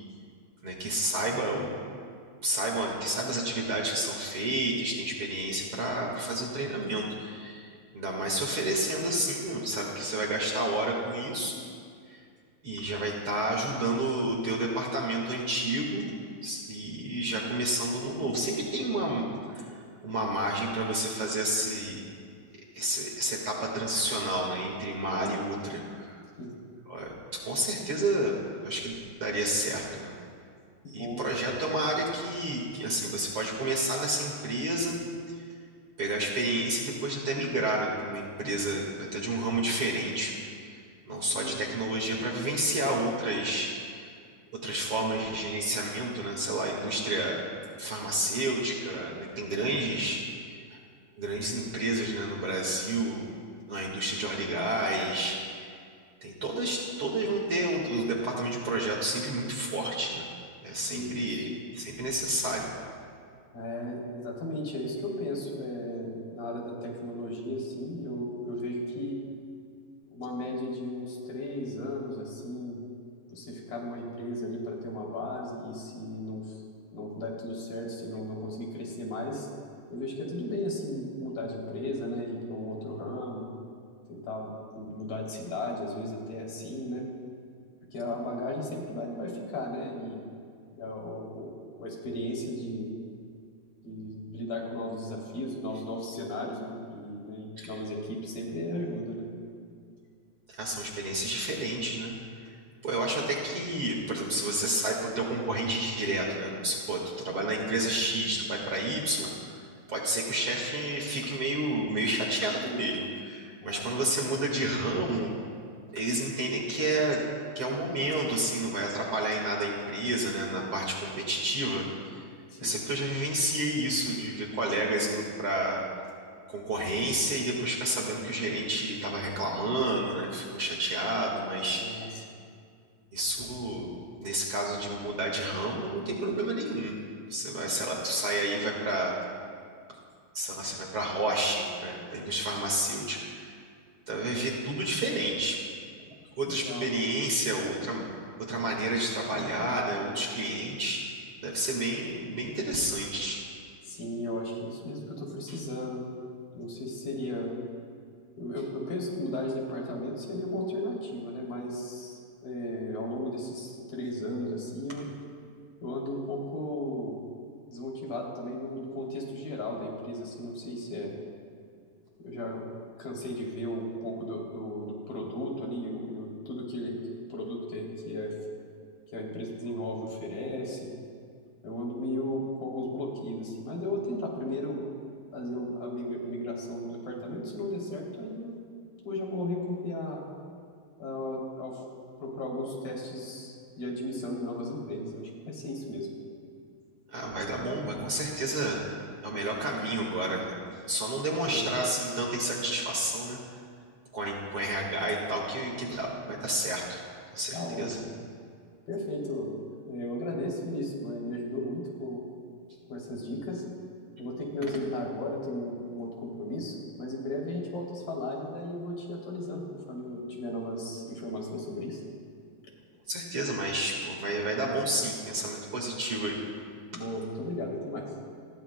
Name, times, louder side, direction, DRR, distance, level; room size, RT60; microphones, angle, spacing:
voice 1, 0.6-1.7 2.4-7.7 7.9-11.6 12.1-12.2 12.6-16.1 16.4-22.1 22.7-26.2 26.9-30.1 30.9-35.0 35.4-35.5 36.0-40.8 41.1-44.1 44.6-47.4 47.8-50.8 51.2-53.3 53.7-55.6 56.2-60.3 60.6-61.4 61.7-62.7 97.6-97.8 100.5-102.1 102.8-109.5 109.9-115.3 115.9-117.2 117.6-121.9 122.1-122.2 122.6-125.9 126.5-132.2 133.1-133.9 134.2-137.0 137.3-139.2 140.3-143.5 144.1-145.7 146.4-148.1 148.4-151.1 151.4-153.5 155.5-155.6 197.1-198.8 199.2-200.6 200.9-203.4 204.1-207.0 207.3-208.0 223.1-226.4, right 1 dB, 45° right, -1 dB, 2.2 m, -30 dB
voice 2, 30.8-31.5 41.3-41.6 60.9-61.5 63.5-69.2 70.1-72.8 73.3-76.6 76.9-79.5 79.9-83.5 84.1-87.0 87.9-90.3 90.7-91.5 91.8-92.9 93.8-99.3 113.6-113.9 122.5-122.7 131.8-132.1 146.5-146.9 153.8-156.1 156.5-157.5 158.4-165.1 165.8-167.2 167.7-171.2 172.2-172.6 173.0-177.0 177.3-178.3 179.1-180.9 181.6-184.8 185.3-188.5 189.0-190.2 191.0-191.8 192.2-196.1 201.4-201.7 207.5-207.9 208.9-209.5 209.9-212.2 212.9-213.6 214.2-222.0 226.9-228.1, left 1 dB, 70° left, -2 dB, 4.8 m, -35 dB
29.0 x 21.5 x 2.2 m, 2.2 s
omnidirectional pair, 4.1 m